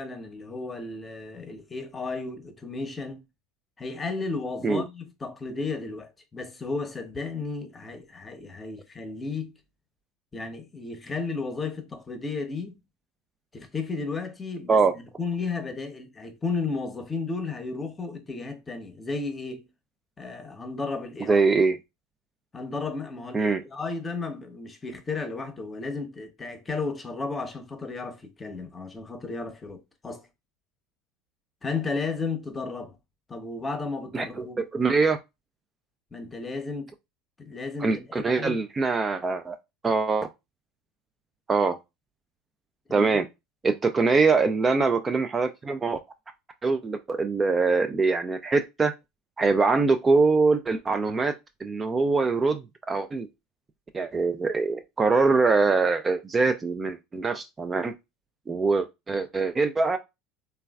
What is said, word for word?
اللي هو ال إيه آي والأوتوميشن هيقلل مم. وظائف تقليدية دلوقتي، بس هو صدقني هي هي هيخليك يعني يخلي الوظائف التقليدية دي تختفي دلوقتي، بس اه هيكون ليها بدائل. هيكون الموظفين دول هيروحوا اتجاهات تانية زي ايه؟ آه هندرب الاي زي اي ايه هندرب ما ما هو الاي مم. اي ده ما ب- مش بيخترع لوحده، هو لازم ت- تاكله وتشربه عشان خاطر يعرف يتكلم او عشان خاطر يعرف يرد اصلا، فانت لازم تدربه. طب وبعد ما بتدربه التقنية ما انت لازم لازم التقنية تاكله اللي احنا اه اه لازم تمام. التقنية اللي أنا بكلم حضرتك فيها ما هو هيوصل ل- ل- يعني الحتة هيبقى عنده كل المعلومات إن هو يرد أو يعني قرار آه، ذاتي من نفسه. تمام. وغير بقى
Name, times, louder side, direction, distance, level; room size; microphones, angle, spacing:
voice 1, 0.0-3.2 3.8-9.5 10.3-12.8 13.5-14.8 15.2-19.7 20.2-21.4 22.5-30.3 31.6-33.0 33.3-34.6 36.1-36.9 37.4-38.6 42.9-43.1, left 4 dB, 20° left, 0.8 m, -33 dB
voice 2, 21.3-21.8 23.3-23.6 34.1-35.2 37.8-39.6 39.8-40.3 41.5-41.8 42.9-43.3 43.6-46.0 46.6-48.9 49.4-51.3 51.6-53.3 53.9-57.9 58.5-60.0, right 4 dB, 25° right, 0.3 m, -23 dB
3.1 x 2.2 x 2.3 m
hypercardioid pair, 90°, 0 cm